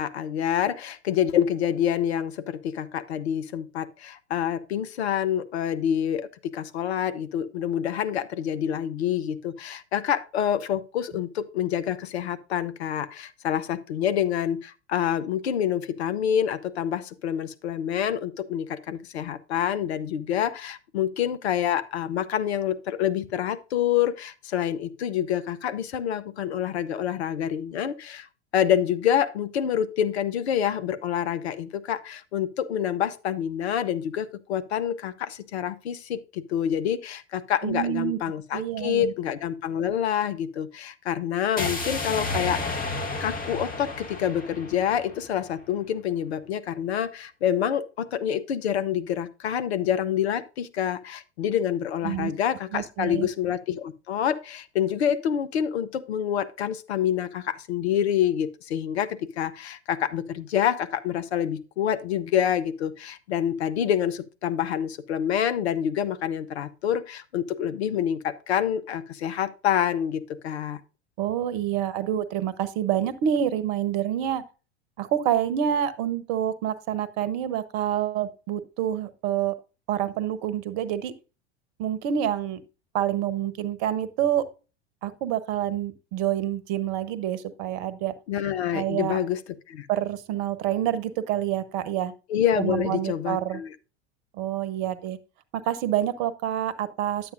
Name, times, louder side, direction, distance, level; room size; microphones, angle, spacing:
voice 1, 0.0-28.3 28.5-42.8 43.2-70.8 88.3-89.4 89.7-89.9 92.3-93.7, left 9 dB, 70° left, 0.8 m, -27 dB
voice 2, 37.6-38.2 38.5-39.1 52.0-52.3 52.7-53.3 71.2-74.4 75.0-79.5 79.9-81.1 81.8-82.6 82.9-84.4 85.0-88.1 88.7-89.2 89.9-92.1 92.6-93.6 94.3-95.2 95.5-97.3, right 10 dB, 50° right, 1.0 m, -27 dB
sound 1, 41.6-45.6, left 3 dB, 25° left, 1.5 m, -32 dB
10.5 x 7.8 x 2.5 m
hypercardioid pair, 80°, 34 cm